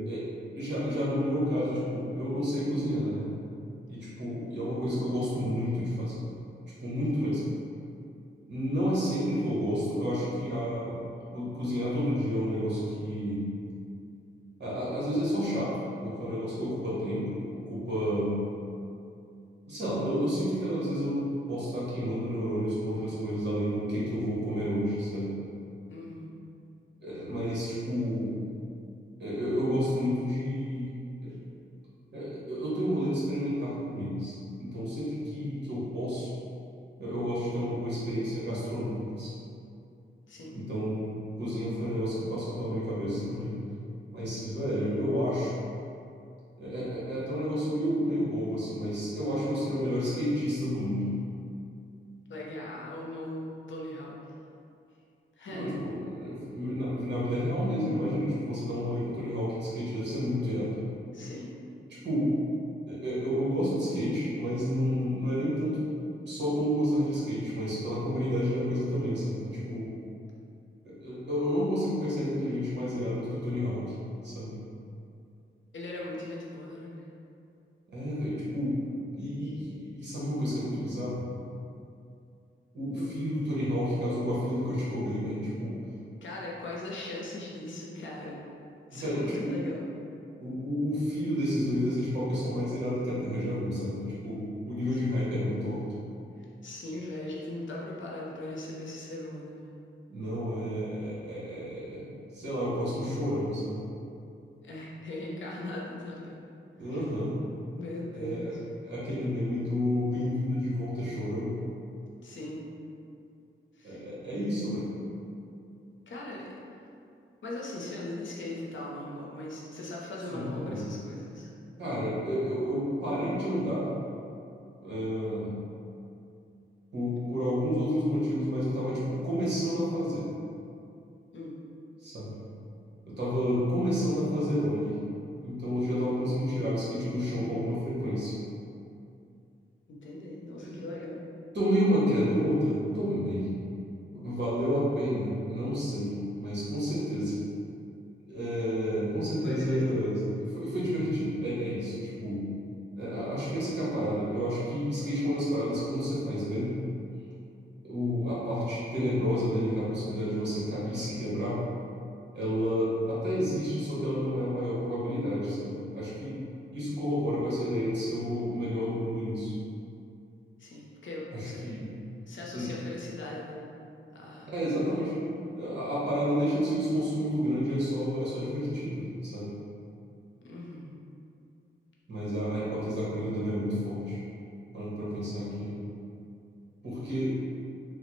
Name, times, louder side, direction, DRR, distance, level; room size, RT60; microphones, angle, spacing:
voice 1, 0.5-3.3 3.9-6.2 6.8-7.4 8.5-11.0 11.3-13.4 14.6-15.7 16.0-17.3 17.5-18.4 19.7-25.4 27.0-28.4 29.2-30.9 31.2-31.3 32.1-36.3 37.0-39.3 40.5-43.5 44.1-45.6 46.6-51.1 55.5-60.7 62.0-62.3 62.9-65.8 66.3-69.9 70.8-73.8 74.2-74.5 77.9-78.8 79.2-81.2 82.7-85.7 88.9-89.5 90.4-95.8 100.1-103.8 106.8-107.3 108.1-108.5 108.8-111.5 113.8-114.9 120.3-120.8 121.8-123.9 124.8-125.6 126.9-130.2 132.0-132.4 133.0-135.0 135.4-138.3 140.6-140.8 141.5-143.5 144.1-147.4 148.3-152.5 152.9-156.8 157.9-161.6 162.3-166.4 166.7-169.5 171.3-171.9 172.5-172.7 174.5-175.1 175.5-179.5 182.1-184.2 184.7-185.8 186.8-187.4, equal, 55° right, -8 dB, 1.0 m, -30 dB
voice 2, 25.9-26.3 40.3-40.6 52.3-54.2 55.4-55.8 61.1-61.5 75.7-77.0 83.0-83.1 86.2-88.4 88.9-89.8 96.4-99.7 104.6-106.4 106.9-107.0 107.7-108.7 112.2-112.6 113.7-114.0 116.1-116.5 117.4-121.5 131.3-131.6 139.9-141.2 149.4-150.1 170.6-171.6 172.3-173.6 174.1-174.5 180.4-180.9, left 2 dB, 65° left, -4 dB, 0.6 m, -39 dB
3.2 x 2.0 x 3.0 m, 2.5 s
wide cardioid pair, 110°, 21 cm